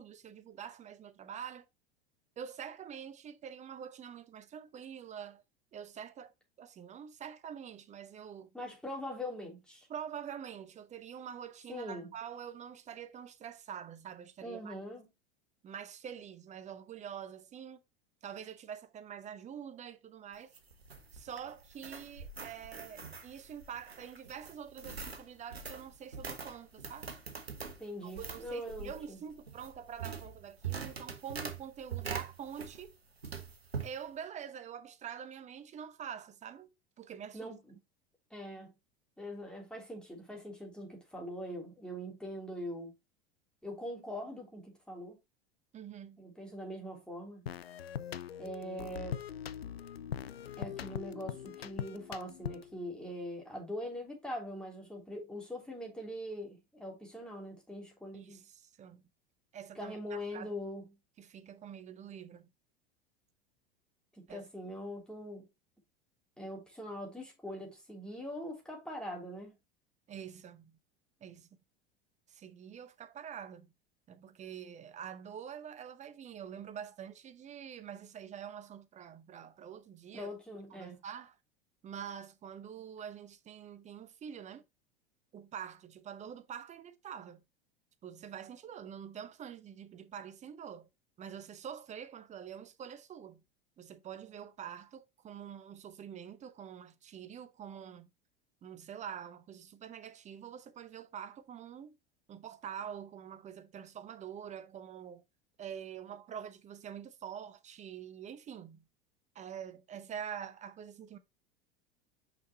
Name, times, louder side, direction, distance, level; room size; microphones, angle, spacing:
voice 1, 0.0-1.7 2.4-5.4 5.7-6.3 6.6-8.5 9.9-14.8 15.6-17.8 18.2-20.5 21.1-27.1 28.0-33.0 33.8-37.5 45.7-46.2 58.1-59.0 59.5-60.6 61.2-62.5 64.3-64.4 70.1-70.8 71.2-71.5 72.3-73.7 74.1-80.3 80.7-81.4 81.8-84.6 85.3-87.4 88.0-90.9 91.2-93.4 93.8-98.1 98.6-102.0 102.3-105.2 105.6-108.8 109.3-111.2, right 8 dB, 25° right, 0.8 m, -46 dB
voice 2, 8.5-9.9 11.7-12.1 14.4-15.0 27.8-29.2 37.3-37.6 38.3-38.7 39.2-42.9 43.6-45.2 46.2-47.4 48.4-49.2 50.6-58.4 59.7-60.9 64.2-65.5 66.4-69.5 80.1-81.0, equal, 5° left, 3.2 m, -42 dB
sound 1, 20.3-32.9 33.2-33.9, right 6 dB, 85° right, 1.1 m, -43 dB
sound 2, 47.5-52.8, left 9 dB, 80° left, 0.5 m, -41 dB
5.9 x 5.8 x 2.9 m
figure-of-eight pair, 80°, 30 cm